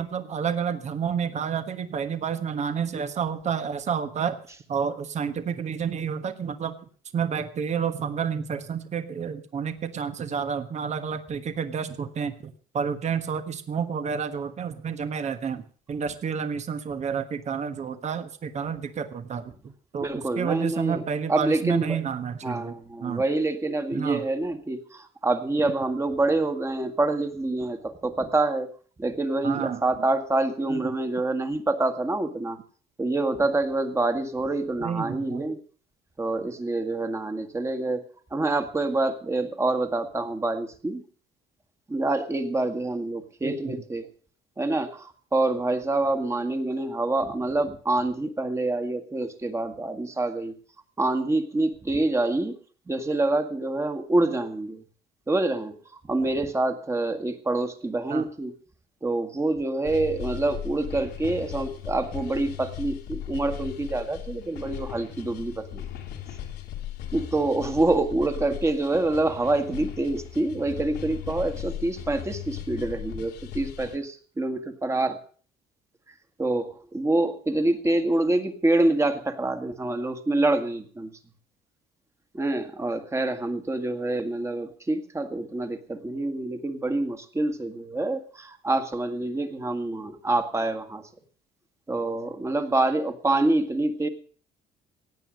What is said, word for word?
मतलब अलग अलग धर्मों में कहा जाता है कि पहली बार इसमें नहाने से ऐसा होता है ऐसा होता है, और साइंटिफिक रीजन यही होता है कि मतलब उसमें बैक्टीरियल और फंगल इन्फेक्शन के होने के चांसेस ज़्यादा, उसमें अलग अलग तरीके के डस्ट होते हैं, पॉल्यूटेंट्स और स्मोक वगैरह जो होते हैं उसमें जमे रहते हैं, इंडस्ट्रियल एमिशंस वगैरह के कारण जो होता है उसके कारण दिक्कत होता है, तो बिल्कुल उसके वजह से नहीं। हमें पहली अब बार इसमें लेकिन नहीं नहाना हाँ चाहिए। हाँ, हाँ वही, लेकिन अब ये हाँ है ना कि अभी अब हम लोग बड़े हो गए हैं, पढ़ लिख लिए हैं, तब तो पता है, लेकिन वही हाँ सात आठ साल की उम्र में जो है नहीं पता था ना उतना, तो ये होता था कि बस बारिश हो रही तो नहा नहीं ही लें, तो इसलिए जो है नहाने चले गए। अब मैं आपको एक बात एक और बताता हूँ बारिश की। यार एक बार जो है हम लोग खेत में थे, है ना, और भाई साहब आप मानेंगे नहीं, हवा मतलब आंधी पहले आई और फिर उसके बाद बारिश आ गई। आंधी इतनी तेज आई जैसे लगा कि जो है हम उड़ जाएंगे, समझ रहे हैं। और मेरे साथ एक पड़ोस की बहन हाँ थी, तो वो जो है मतलब उड़ करके ऐसा, आप वो बड़ी पतली थी, उम्र तो उनकी ज़्यादा थी लेकिन बड़ी वो हल्की दुबली पतली थी, तो वो उड़ करके जो है मतलब हवा इतनी तेज थी, वही करीब करीब कहो एक सौ तीस पैंतीस की स्पीड रही है, एक सौ तीस पैंतीस किलोमीटर पर आवर, तो वो इतनी तेज उड़ गई कि पेड़ में जाके टकरा गई, समझ लो उसमें लड़ गई एकदम से हैं। और खैर हम तो जो है मतलब ठीक था तो उतना दिक्कत नहीं हुई, लेकिन बड़ी मुश्किल से जो है आप समझ लीजिए कि हम आ पाए वहाँ से। तो मतलब बारिश और पानी इतनी तेज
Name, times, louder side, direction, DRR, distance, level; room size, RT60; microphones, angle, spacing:
voice 1, 0.0-4.4 4.7-6.7 7.1-22.7 23.0-23.2 23.9-24.2 29.4-29.8 30.7-30.9 34.8-35.4 43.4-43.8 58.1-58.2, right 7 dB, 40° right, 10 dB, 1.4 m, -30 dB
voice 2, 20.0-21.0 21.3-22.0 22.4-28.7 29.0-32.6 33.0-35.6 36.2-38.1 38.3-41.0 41.9-44.1 44.6-50.5 51.0-52.6 52.9-54.8 55.3-58.6 59.0-65.8 67.1-75.2 76.4-81.1 82.3-91.1 91.9-94.1, right 2 dB, 15° right, 8 dB, 1.8 m, -26 dB
sound 1, 59.8-74.0, left 11 dB, 85° left, 2.4 m, -37 dB
17.0 x 9.3 x 6.5 m, 0.43 s
cardioid pair, 110°, 17 cm